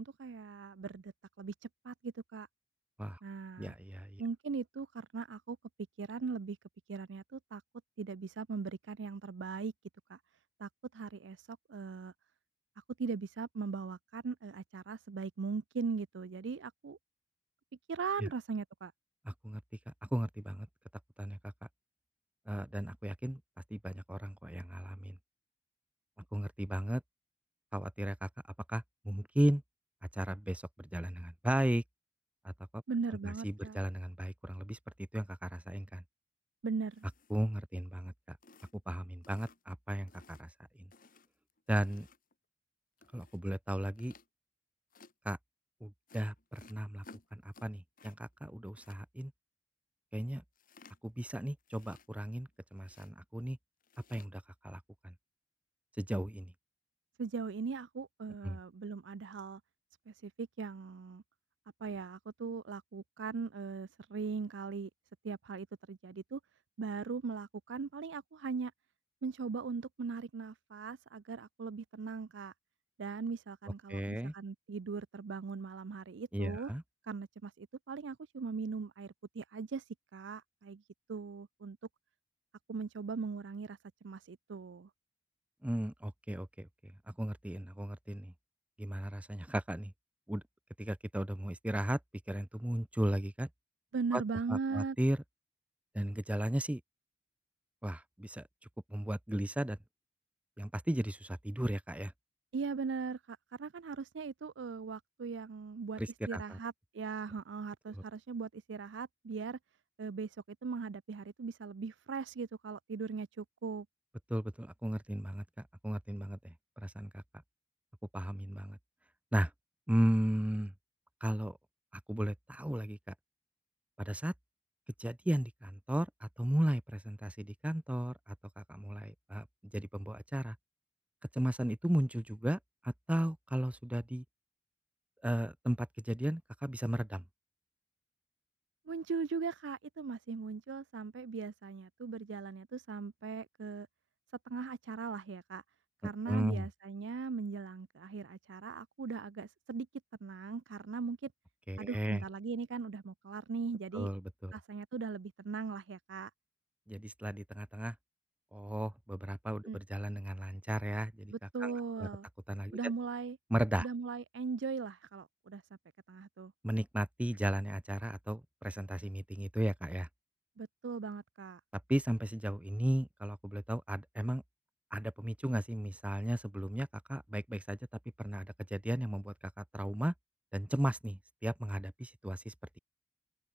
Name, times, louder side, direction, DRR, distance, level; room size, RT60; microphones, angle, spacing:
voice 1, 0.0-1.5 1.8-2.5 3.2-3.8 4.2-5.6 6.0-6.6 6.9-7.6 8.0-9.7 10.1-10.2 10.6-12.1 13.0-17.0 17.9-18.9 32.9-33.8 36.6-37.0 57.2-59.6 60.1-61.2 61.8-64.9 65.2-66.4 66.8-68.7 69.2-72.5 73.0-76.7 77.0-80.8 81.1-81.8 82.7-83.8 84.0-84.9 93.9-95.0 102.5-106.0 106.3-109.6 110.0-110.4 110.6-113.9 138.9-143.9 144.5-145.6 146.0-149.9 150.2-151.3 151.8-154.1 154.5-156.3 159.7-159.8 161.3-162.3 162.7-163.4 163.8-165.6 166.1-166.5 170.6-171.6, right 5 dB, 75° right, 0.5 m, -39 dB
voice 2, 3.6-4.2 18.2-18.3 19.3-19.6 20.0-20.7 21.2-21.5 22.5-23.4 23.7-25.2 26.3-27.0 27.7-28.3 28.7-29.6 30.1-31.8 32.4-32.8 33.2-34.8 35.1-36.0 37.3-38.4 38.9-40.5 41.7-42.1 43.1-44.1 45.2-45.4 45.8-47.0 47.3-49.3 50.1-50.4 51.0-53.6 54.1-55.1 56.0-56.5 58.4-58.6 73.9-74.3 76.3-76.8 85.6-86.7 87.1-88.3 88.8-89.9 90.3-90.4 90.8-92.0 92.3-93.5 94.1-94.2 94.5-95.2 95.9-96.8 97.8-98.4 98.9-99.8 100.6-102.1 106.0-106.6 114.3-117.2 118.1-118.8 119.3-119.5 119.9-120.7 121.2-121.6 121.9-123.1 124.0-124.3 125.0-128.3 128.7-129.5 129.7-130.6 131.3-132.6 132.8-134.2 135.2-137.2 146.3-146.6 151.7-152.2 153.9-154.5 156.9-157.9 158.5-161.3 161.6-161.7 162.0-162.1 162.5-162.8 163.5-163.9 166.6-170.1 171.9-174.4 174.9-177.8 178.2-180.1 180.5-182.8, right 1 dB, 5° right, 0.5 m, -35 dB
sound 1, 36.9-37.6 38.0-38.1 38.4-38.9 39.2-39.8 40.1-40.5 40.9-42.3 43.0-43.4 44.0-44.3 44.9-45.1 46.1-48.2 48.4-49.0 50.6-51.2 51.6-52.4 52.8-53.1 53.8-54.3, left 3 dB, 50° left, 3.5 m, -59 dB
open air
head